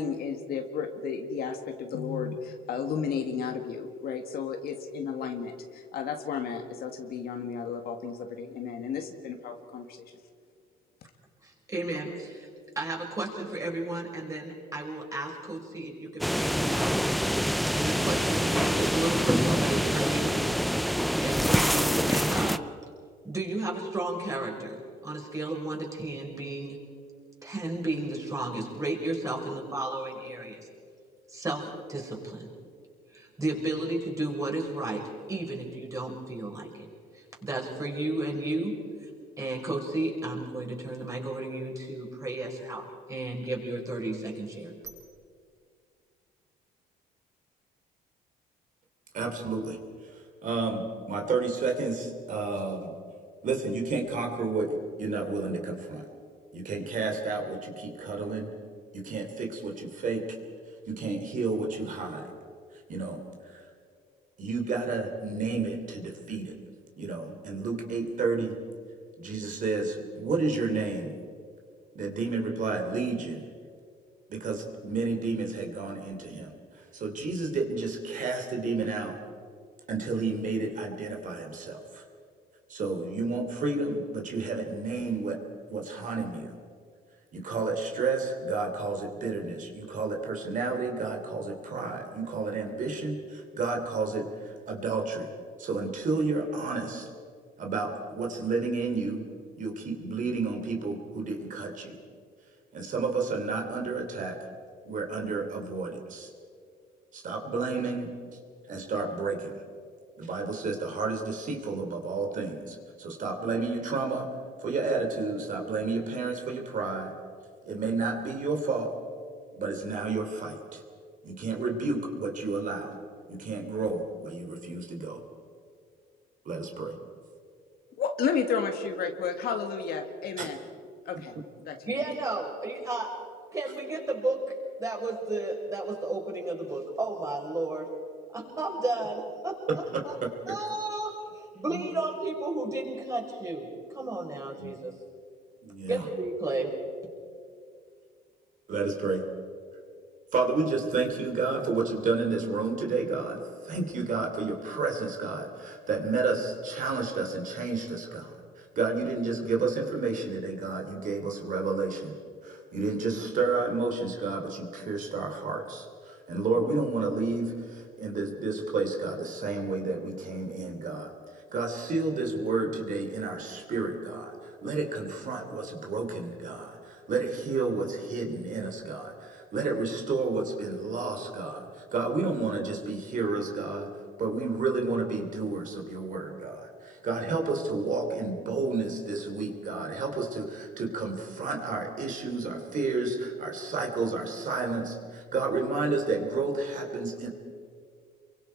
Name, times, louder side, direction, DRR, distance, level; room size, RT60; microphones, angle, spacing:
voice 1, 0.0-10.0 128.0-130.6 131.1-131.3 131.7-132.0, left 6 dB, 65° left, 5 dB, 2.0 m, -32 dB
voice 2, 11.4-16.9 17.6-20.4 21.2-22.7 23.2-26.8 27.4-30.7 31.3-32.5 33.1-36.9 37.1-39.1 39.4-44.7 131.9-133.1 133.5-137.9 138.3-140.1 140.5-144.9 145.9-146.7, right 2 dB, 20° right, 0 dB, 5.4 m, -33 dB
sound 1, 16.2-22.6, equal, ahead, 0.6 m, -26 dB
voice 3, 49.1-49.8 50.1-52.9 53.4-56.0 56.5-58.5 58.9-60.3 60.9-62.3 62.9-63.6 64.4-66.6 67.0-68.6 69.2-71.1 71.9-73.4 74.3-79.2 79.9-82.0 82.7-85.4 85.7-86.5 87.3-95.3 95.6-97.1 97.6-99.2 99.6-101.9 102.7-104.4 104.8-106.3 107.1-108.1 108.7-109.6 110.2-114.3 114.6-117.1 117.7-118.9 119.5-120.8 121.2-122.9 123.3-125.2 126.4-127.0 130.4-130.5 139.9-140.5 141.7-141.8 144.6-144.7 145.6-146.0 148.7-149.2 150.3-183.9 184.2-197.3, right 3 dB, 50° right, 3 dB, 3.3 m, -31 dB
28.5 x 23.5 x 4.7 m, 2.2 s
cardioid pair, 110°, 17 cm